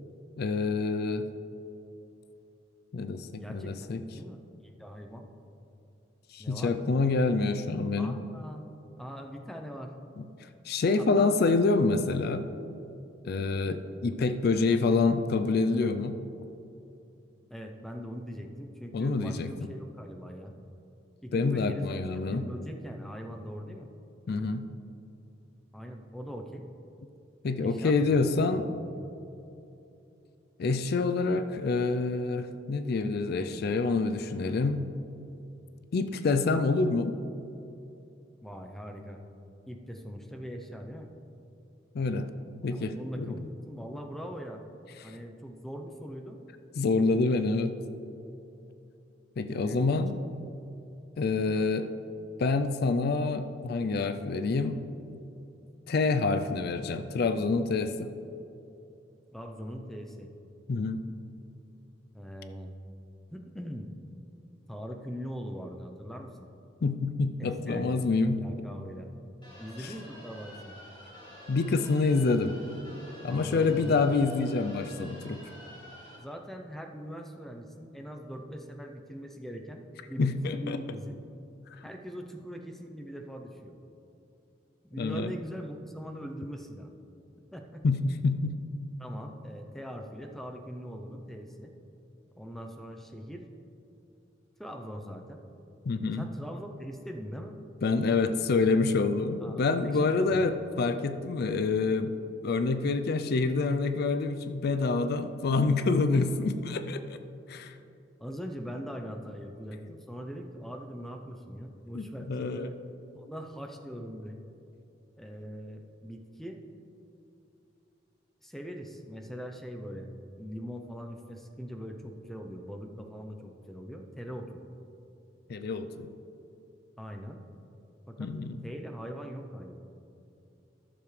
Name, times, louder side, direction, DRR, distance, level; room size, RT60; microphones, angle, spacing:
voice 1, 0.4-1.3 2.9-4.0 6.3-8.2 10.2-10.3 10.6-12.5 13.2-16.2 18.9-19.5 21.3-22.5 24.3-24.7 27.4-28.7 30.6-34.9 35.9-37.2 41.9-42.3 42.6-43.5 45.0-45.1 46.8-47.7 49.4-50.2 51.2-51.9 52.4-54.8 55.9-58.1 60.7-61.0 66.8-68.4 69.8-69.9 71.5-72.6 73.2-75.4 80.2-80.8 81.8-81.9 85.0-85.3 87.8-88.6 95.9-96.3 97.8-102.1 102.4-107.2 107.5-107.7 111.9-112.7 125.5-126.1 128.2-128.6, left 3 dB, 60° left, 10 dB, 0.4 m, -27 dB
voice 2, 3.3-5.3 6.4-6.9 8.0-8.7 9.0-9.9 11.0-11.5 17.5-20.6 21.2-23.9 25.7-26.7 27.6-29.1 38.4-39.2 39.7-41.1 42.7-44.7 45.0-46.4 47.3-47.4 49.5-50.0 59.3-60.3 62.1-62.7 63.3-63.9 64.7-66.5 67.4-69.1 69.6-70.8 73.3-74.0 76.2-79.8 80.1-81.2 81.8-83.8 84.8-86.9 87.5-87.8 89.0-91.7 92.4-93.4 94.6-95.4 96.2-97.6 99.4-100.5 108.2-112.8 113.2-114.4 115.2-116.6 118.4-124.6 127.0-127.4 128.1-128.3 128.6-129.8, equal, ahead, 3 dB, 0.6 m, -41 dB
sound 1, 69.4-76.2, equal, 25° left, 2.1 m, -49 dB
13.5 x 6.9 x 3.2 m, 2.8 s
head